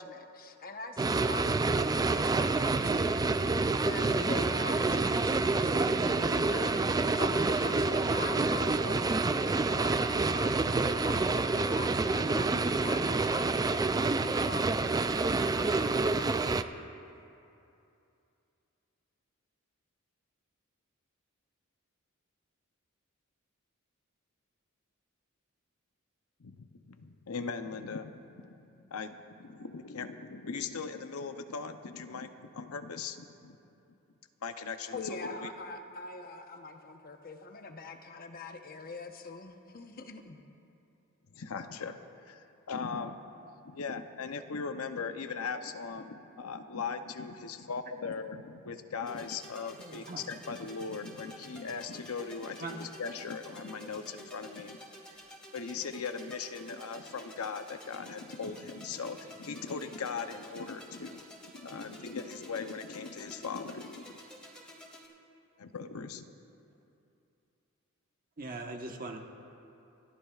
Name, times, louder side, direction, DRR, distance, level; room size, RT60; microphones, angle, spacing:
voice 1, 0.0-3.5 3.8-9.2 9.5-14.0 14.4-16.6 34.9-40.4, left 3 dB, 45° left, 5 dB, 0.9 m, -44 dB
sound 1, 1.0-16.6, right 3 dB, 20° right, 0.3 m, -28 dB
voice 2, 26.4-33.6 34.4-35.5 41.3-43.2 43.6-54.8 55.5-64.2 65.6-66.2, left 5 dB, 80° left, 8 dB, 0.7 m, -39 dB
sound 2, 49.1-65.1, equal, 5° left, 2.8 m, -51 dB
voice 3, 49.8-50.2 52.6-52.7 68.4-69.2, right 2 dB, 40° right, 3 dB, 1.2 m, -40 dB
30.0 x 13.5 x 2.4 m, 2.7 s
head